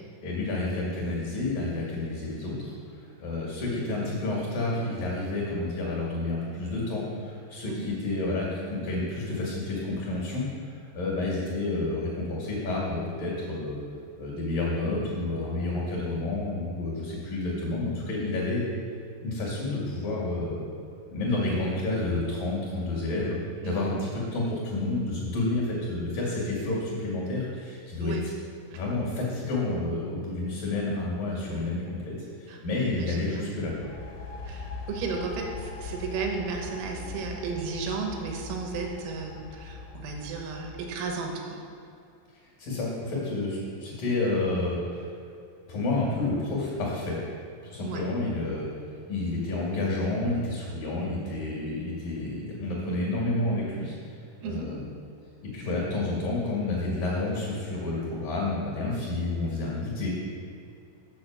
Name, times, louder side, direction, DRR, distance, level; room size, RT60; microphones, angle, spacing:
voice 1, 0.2-2.7 3.2-10.5 10.9-13.8 14.2-18.7 19.2-20.7 21.1-23.4 23.6-28.1 28.7-32.1 32.4-33.9 42.6-45.1 45.7-47.2 47.6-48.7 49.1-53.9 54.4-54.8 55.4-60.1, left 2 dB, 55° left, -5 dB, 3.1 m, -30 dB
voice 2, 23.6-24.0 28.0-28.2 28.7-28.8 32.5-32.6 33.0-33.6 34.5-41.6 47.8-48.1 54.4-54.7, right 5 dB, 85° right, 2 dB, 3.8 m, -34 dB
sound 1, 33.7-41.4, left 4 dB, 85° left, 3.3 m, -41 dB
8.6 x 6.3 x 7.4 m, 2.4 s
omnidirectional pair, 5.8 m